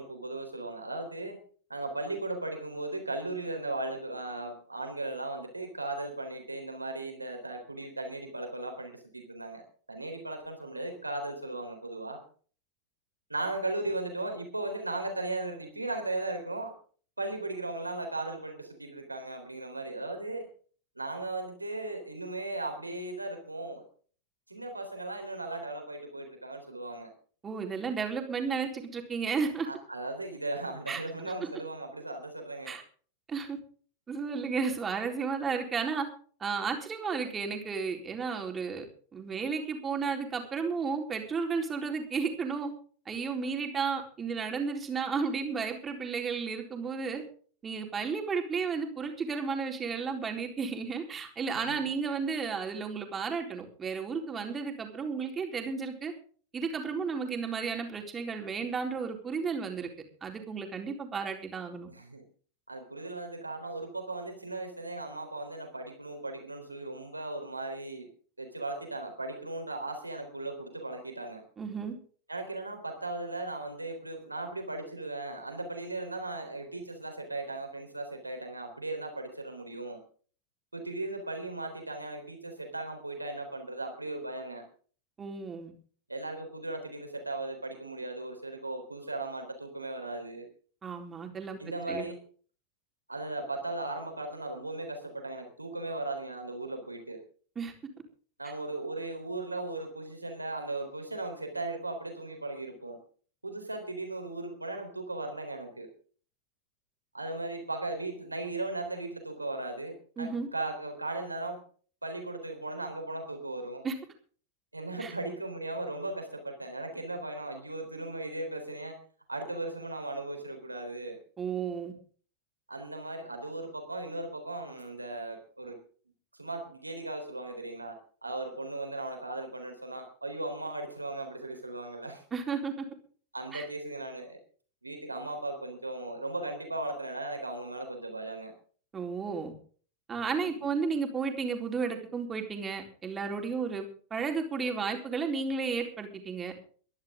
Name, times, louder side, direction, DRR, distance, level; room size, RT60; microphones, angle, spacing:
voice 1, 0.0-1.4 1.7-9.6 9.9-12.2 13.3-16.7 17.2-20.5 21.0-23.8 24.5-27.1 29.6-32.7 51.5-51.8 61.9-62.2 62.7-68.1 68.4-71.4 72.3-80.0 80.7-84.6 86.1-90.4 91.6-92.2 93.1-97.2 98.4-103.0 103.4-105.9 107.1-111.6 112.0-113.9 114.7-118.9 119.3-121.2 122.7-125.7 126.4-128.0 128.2-132.2 133.3-134.4 134.8-138.5 140.4-140.6, right 2 dB, 85° right, 4 dB, 3.8 m, -37 dB
voice 2, 27.4-29.7 30.9-31.0 31.4-31.5 32.7-32.8 33.3-33.6 34.1-36.1 36.4-38.8 39.1-42.7 43.1-47.2 47.6-56.1 56.5-59.9 60.2-61.9 71.6-72.0 85.2-85.7 90.8-91.6 91.9-92.0 97.6-97.7 110.2-110.5 113.8-113.9 115.0-115.1 121.4-121.9 132.3-132.8 133.5-133.7 138.9-139.5 140.1-143.9 144.1-146.5, right 5 dB, 20° right, 3 dB, 4.0 m, -33 dB
23.5 x 11.5 x 3.8 m, 0.43 s
figure-of-eight pair, 90°, 0 cm